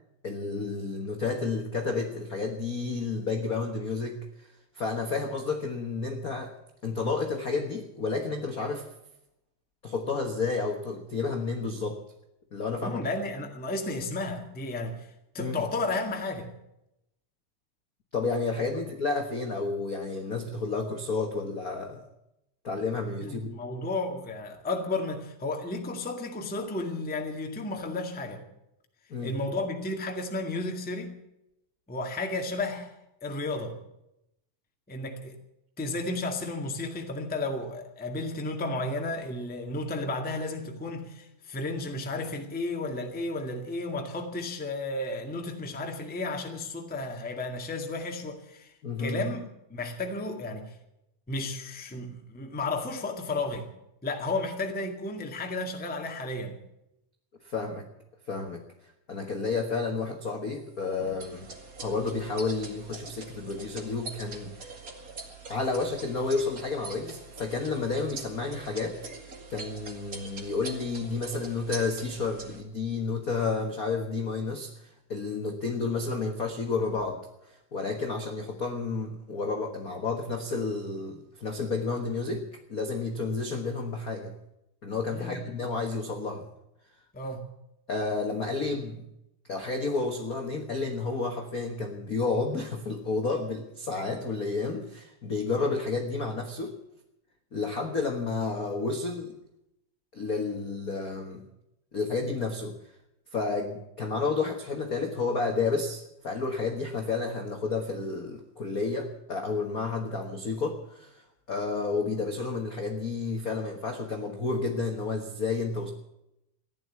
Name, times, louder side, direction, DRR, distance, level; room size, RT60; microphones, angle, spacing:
voice 1, 0.2-4.5 4.7-6.5 6.8-8.9 9.8-12.0 12.5-13.0 15.4-15.7 18.1-22.0 22.6-23.5 29.1-29.4 48.8-49.2 57.4-57.9 58.3-58.6 59.1-61.5 61.8-64.7 65.5-69.0 69.5-84.3 84.8-86.5 87.9-89.1 89.5-96.7 97.5-99.4 100.1-101.5 101.9-102.8 103.3-115.9, left 4 dB, 45° left, 3 dB, 1.1 m, -31 dB
voice 2, 12.8-15.1 15.3-16.5 23.2-28.4 29.2-31.2 31.9-32.9 33.2-33.8 34.9-35.4 35.8-48.7 49.0-49.4 49.7-50.7 51.3-53.7 54.0-56.6 85.1-85.5 87.1-87.5, left 2 dB, 5° left, 3 dB, 1.0 m, -33 dB
sound 1, 61.2-72.6, right 3 dB, 30° right, 2.0 m, -43 dB
15.5 x 11.0 x 8.4 m, 0.84 s
omnidirectional pair, 3.8 m